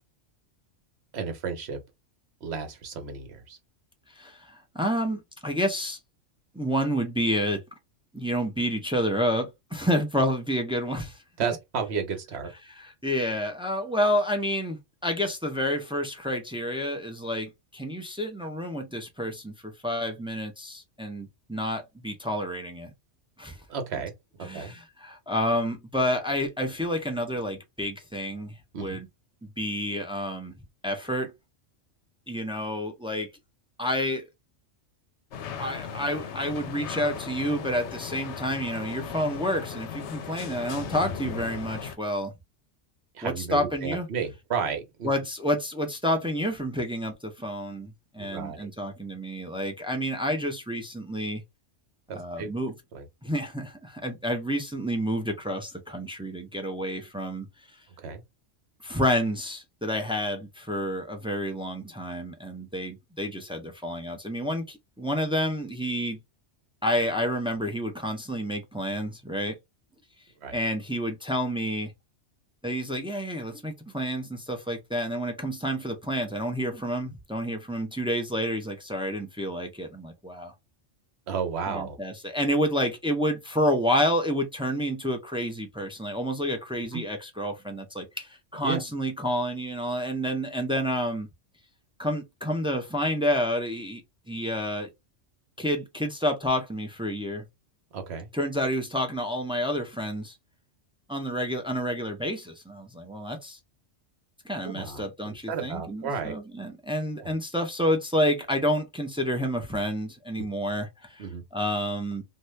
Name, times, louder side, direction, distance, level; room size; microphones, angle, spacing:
voice 1, 1.1-1.8 2.4-3.6 11.4-12.5 23.7-24.7 28.7-29.0 43.1-45.1 48.2-48.7 52.1-52.5 52.9-53.0 58.0-58.2 70.4-70.6 81.3-82.0 86.9-87.0 88.6-88.8 97.9-98.3 104.6-106.4 107.2-107.3 110.4-110.5 111.2-111.4, right 6 dB, 65° right, 1.0 m, -33 dB
voice 2, 4.1-6.0 6.5-7.6 8.1-11.2 12.8-22.9 23.4-23.6 24.4-29.1 29.6-30.5 30.8-31.3 32.3-33.3 33.8-34.2 35.6-42.3 43.2-44.1 45.0-51.4 52.1-52.7 53.2-57.5 58.8-66.2 66.8-69.6 70.5-71.9 72.6-80.5 81.7-91.3 92.0-94.0 94.3-94.9 95.6-97.4 98.3-100.4 101.1-103.6 104.4-111.2 111.5-112.2, equal, 10° right, 0.3 m, -29 dB
sound 1, 35.3-42.0, left 7 dB, 75° left, 0.9 m, -37 dB
2.8 x 2.4 x 3.2 m
omnidirectional pair, 1.2 m